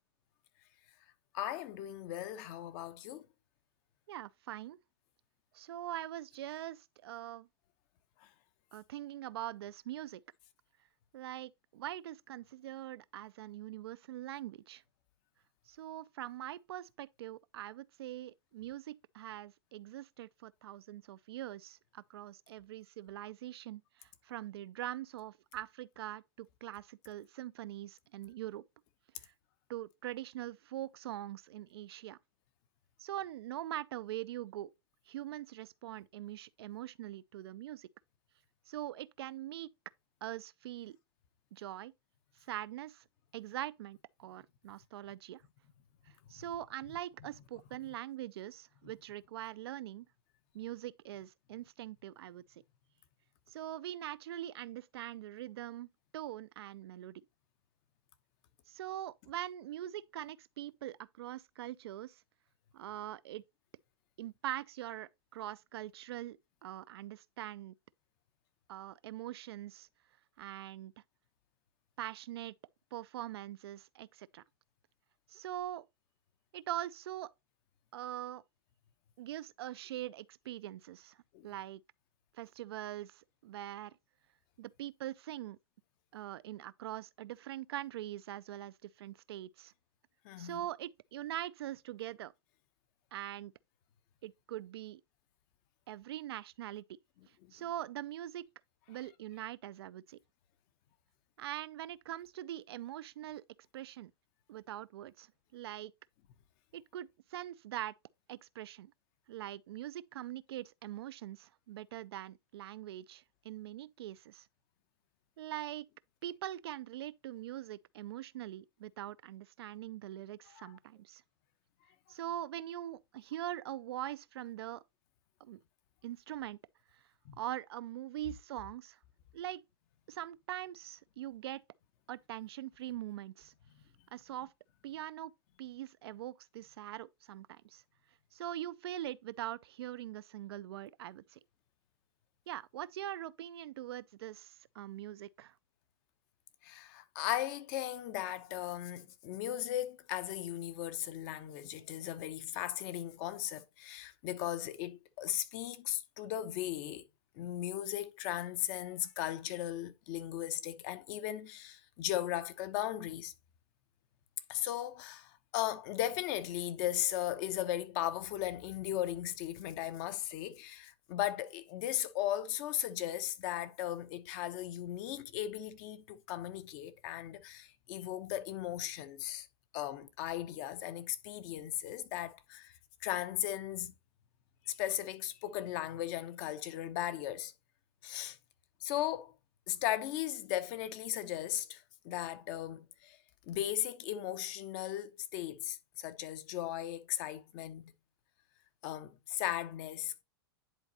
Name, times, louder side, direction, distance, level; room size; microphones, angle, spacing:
voice 1, 1.3-3.2 81.3-81.4 90.2-90.6 97.4-97.5 120.6-120.7 127.3-127.4 146.6-157.0 157.4-163.3 164.5-179.5 179.7-182.7 183.0-183.9 184.7-187.5 188.0-188.4 188.8-189.3 189.7-193.2 193.5-197.9 198.8-200.2, left 12 dB, 50° left, 0.9 m, -37 dB
voice 2, 4.1-4.8 5.5-7.5 8.7-10.2 11.1-14.8 15.7-28.6 29.2-29.3 29.7-32.2 33.0-34.7 35.1-37.9 38.7-39.7 40.2-41.0 41.5-41.9 42.4-43.0 43.3-45.4 46.3-50.1 50.5-52.6 53.5-55.9 56.1-57.2 58.7-62.2 62.7-63.4 64.2-67.7 68.7-69.9 70.4-70.9 72.0-72.5 72.9-74.4 75.3-75.9 76.5-77.3 77.9-78.4 79.2-81.2 81.4-81.8 82.3-84.0 84.6-85.6 86.1-89.7 90.4-92.3 93.1-93.5 94.2-95.0 95.9-97.0 97.5-98.5 98.9-100.2 101.4-103.4 103.7-104.1 104.5-105.9 106.7-107.9 108.3-108.9 109.3-114.5 115.4-115.9 116.2-121.2 122.1-124.8 125.4-125.6 126.0-126.6 127.4-129.0 129.3-129.6 130.1-131.6 132.1-133.5 134.1-134.5 134.8-135.3 135.6-137.8 138.3-141.4 142.5-145.5, right 13 dB, 75° right, 0.4 m, -43 dB
10.0 x 4.0 x 2.9 m
hypercardioid pair, 120°, 13 cm